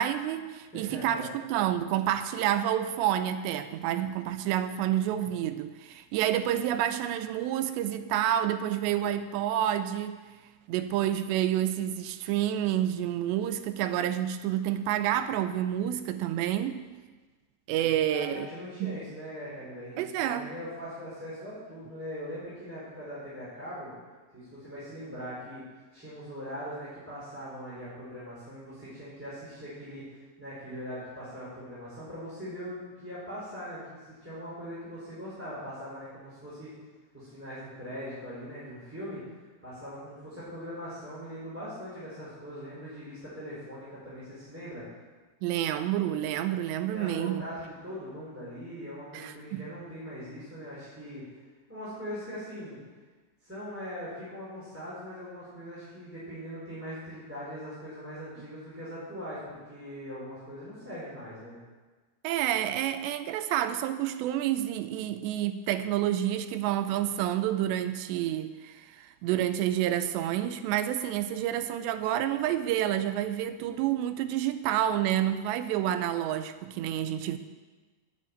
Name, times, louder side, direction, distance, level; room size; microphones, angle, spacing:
voice 1, 0.0-10.2 10.7-16.8 17.7-18.5 18.8-19.0 20.0-20.5 45.4-47.4 49.1-49.6 62.2-77.4, right 11 dB, 90° right, 2.9 m, -29 dB
voice 2, 0.7-1.3 17.8-23.9 24.3-36.7 37.1-39.2 39.6-44.8 46.9-51.3 51.7-52.8 53.4-61.6, equal, 5° right, 4.2 m, -41 dB
9.4 x 9.1 x 8.9 m
omnidirectional pair, 5.0 m